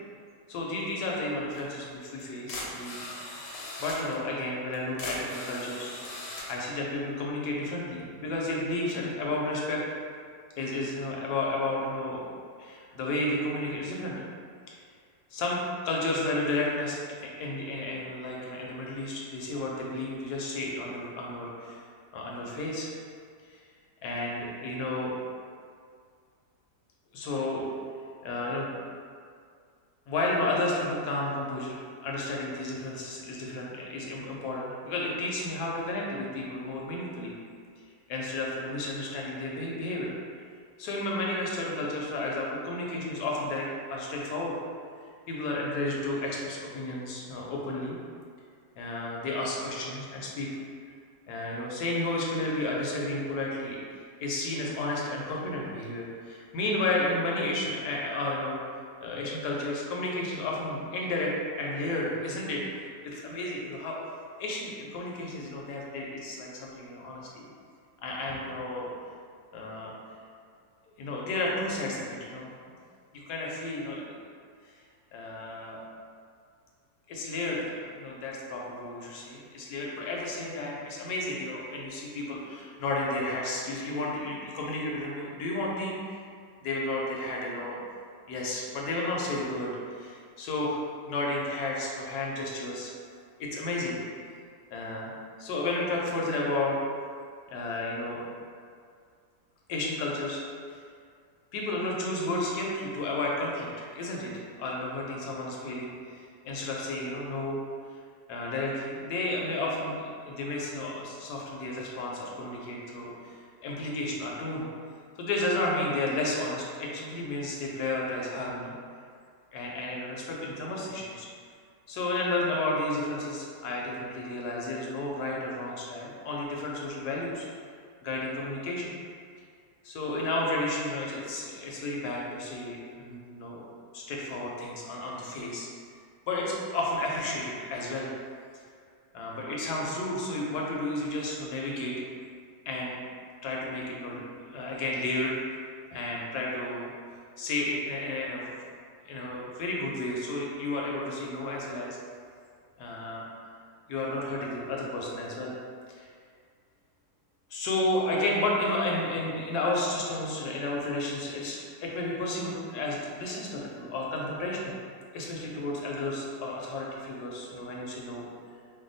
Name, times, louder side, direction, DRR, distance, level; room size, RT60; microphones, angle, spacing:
voice 1, 0.5-3.0 3.8-5.9 6.5-9.8 10.6-12.2 12.6-14.2 15.3-15.6 15.8-21.8 22.1-22.9 23.4-23.5 24.0-25.1 27.1-27.6 28.2-28.7 30.1-37.3 38.1-40.1 40.8-44.6 45.3-48.0 48.8-50.5 51.3-58.6 59.0-61.3 61.6-64.0 64.4-67.4 68.0-68.9 69.5-69.9 71.0-72.5 73.1-74.1 75.1-75.8 77.1-86.2 86.6-87.8 88.3-92.9 93.4-94.0 94.7-95.1 95.4-96.8 97.5-98.2 99.7-100.4 100.7-100.8 101.5-104.3 104.6-105.9 106.4-107.6 108.3-113.4 113.6-114.7 115.2-118.7 119.5-121.3 121.9-127.5 128.0-128.9 129.8-133.7 133.9-135.7 136.3-138.1 139.1-141.9 142.7-143.0 143.4-145.4 145.9-146.9 147.4-148.5 149.0-151.9 152.8-153.3 153.9-155.5 155.9-156.1 157.5-164.8 165.1-168.2, left 2 dB, 75° left, -2 dB, 1.1 m, -32 dB
sound 1, 1.5-1.6 2.2-2.3 2.5-4.2 4.7-6.7, left 2 dB, 90° left, 1.3 m, -39 dB
2.7 x 2.2 x 3.9 m, 2.2 s
omnidirectional pair, 1.9 m